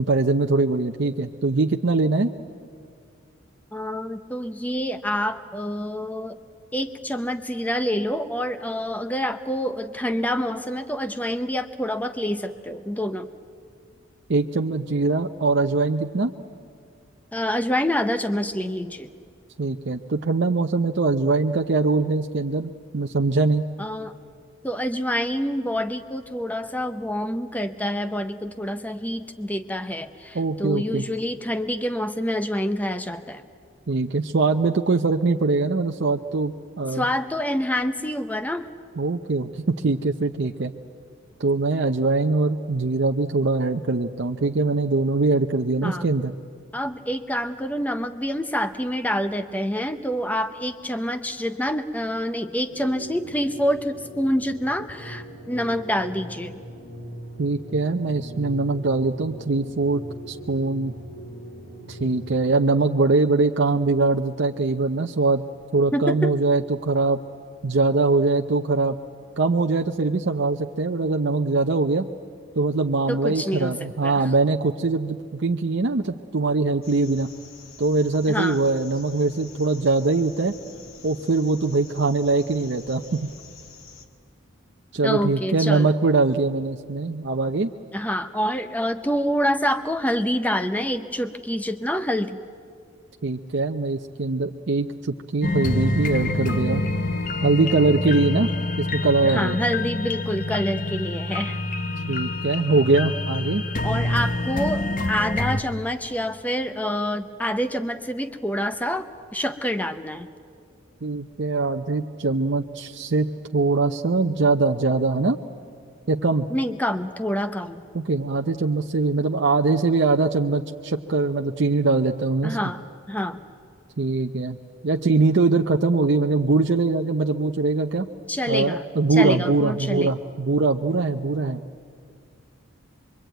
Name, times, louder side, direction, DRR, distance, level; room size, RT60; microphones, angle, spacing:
voice 1, 0.0-2.3 14.3-16.3 19.6-23.7 30.3-31.0 33.9-37.0 39.0-40.7 41.4-46.3 57.4-60.0 60.3-60.9 61.9-65.4 65.7-67.2 67.6-69.0 69.4-72.1 72.6-77.3 77.8-80.6 81.0-83.3 84.9-87.7 93.2-96.8 97.4-98.5 98.8-99.6 102.1-103.6 111.0-113.3 113.5-115.4 116.1-116.5 117.9-122.6 124.0-124.6 124.8-128.1 128.5-131.6, right 3 dB, 55° right, 4 dB, 0.6 m, -22 dB
voice 2, 3.7-6.4 6.7-13.3 17.3-19.1 23.8-24.1 24.6-33.4 36.9-38.7 45.8-46.1 46.7-56.5 65.9-66.3 73.1-73.7 74.0-74.3 78.3-78.6 85.0-85.9 87.9-92.4 99.2-101.6 103.8-110.3 116.5-117.8 122.4-123.4 128.3-128.8 129.1-130.1, equal, 10° left, 9 dB, 0.7 m, -27 dB
sound 1, 52.7-62.4, right 1 dB, 55° left, 6.0 m, -40 dB
sound 2, 76.8-84.1, left 4 dB, 85° left, 2.0 m, -47 dB
sound 3, 95.4-105.6, left 2 dB, 40° left, 0.8 m, -26 dB
25.0 x 23.5 x 9.1 m, 2.3 s
head